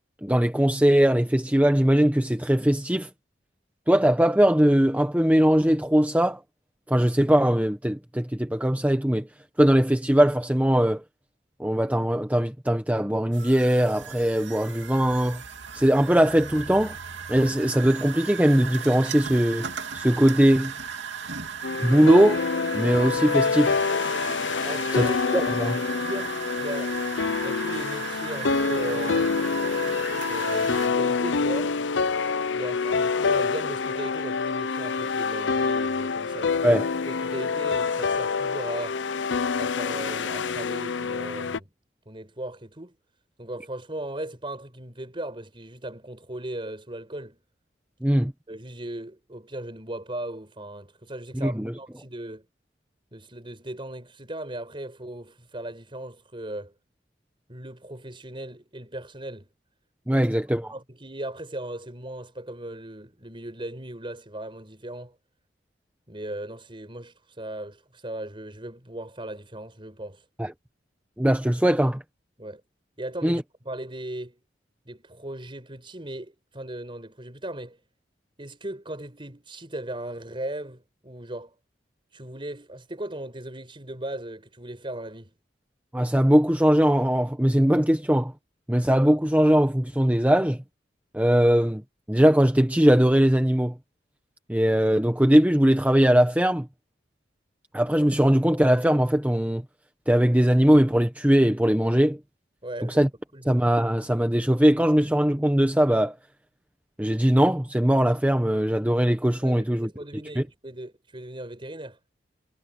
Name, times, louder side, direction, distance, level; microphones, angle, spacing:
voice 1, 0.2-3.1 3.9-6.4 6.9-9.3 9.6-11.0 11.6-15.4 15.7-17.0 17.3-20.7 21.8-22.4 22.7-23.8 24.9-25.8 36.6-36.9 48.0-48.3 51.3-51.7 60.1-60.7 70.4-70.5 71.2-72.0 73.2-73.4 85.9-88.3 88.7-90.6 91.1-91.8 92.1-93.8 94.5-96.7 97.7-99.6 100.1-102.2 102.8-103.1 103.4-106.1 107.0-109.9 110.3-110.4, equal, 10° right, 1.0 m, -20 dB
sound 1, 13.3-30.9, right 7 dB, 90° right, 2.7 m, -36 dB
sound 2, 21.6-41.6, left 5 dB, 90° left, 0.7 m, -26 dB
voice 2, 24.6-25.2 25.9-27.0 27.4-29.4 30.3-31.7 32.5-39.0 39.6-41.7 42.1-43.0 43.4-47.4 48.5-52.5 53.1-56.7 57.5-59.5 60.1-60.3 60.7-65.2 66.1-70.2 72.4-72.6 73.0-74.4 74.9-77.8 78.4-81.5 82.1-85.3 102.6-103.0 103.3-103.4 109.4-112.0, right 1 dB, 30° right, 5.3 m, -37 dB
head